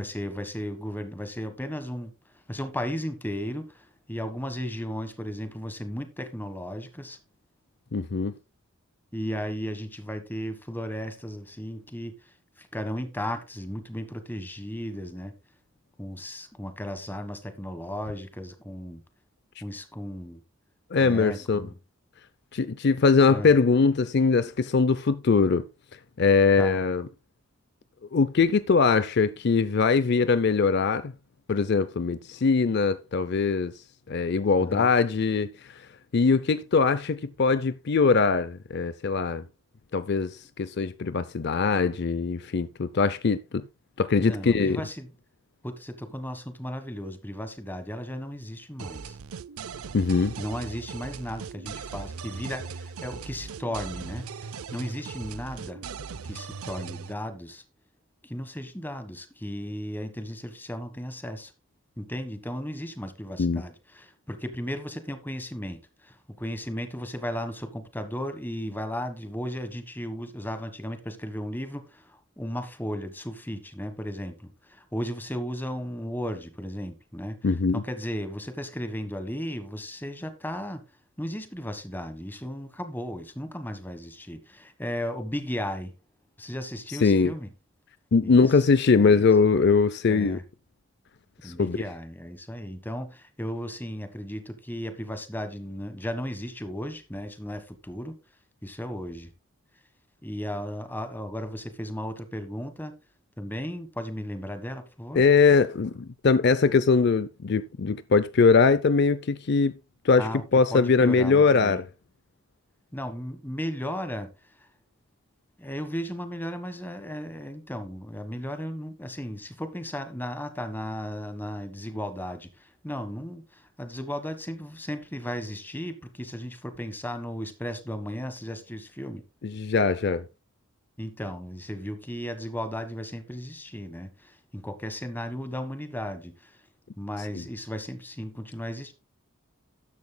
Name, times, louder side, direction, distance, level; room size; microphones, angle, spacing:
voice 1, 0.0-7.2 9.1-15.3 16.0-19.0 19.6-20.4 21.0-21.8 23.3-23.5 26.6-26.8 34.6-34.9 44.2-45.1 45.6-49.2 50.4-55.8 56.2-57.6 58.2-61.5 62.0-77.4 77.7-80.8 81.2-85.9 86.4-87.5 88.2-88.6 89.0-89.3 90.1-90.4 91.4-98.1 98.6-99.3 100.2-102.9 103.4-105.2 110.2-110.4 110.7-111.8 112.9-114.3 114.6-114.7 115.6-129.2 131.0-136.6 137.0-138.9, equal, 10° left, 1.3 m, -35 dB
voice 2, 7.9-8.3 20.9-21.7 22.5-25.7 26.2-27.1 28.1-31.1 31.5-33.7 34.1-35.8 36.1-39.4 39.9-43.6 44.0-44.8 49.9-50.3 63.4-63.6 77.4-77.8 87.0-87.3 88.1-90.4 91.4-91.8 105.1-109.7 110.0-111.8 129.4-130.2 137.3-137.4, left 4 dB, 50° left, 0.5 m, -22 dB
sound 1, 48.8-57.1, right 5 dB, 85° right, 0.6 m, -39 dB
13.0 x 10.5 x 2.2 m
head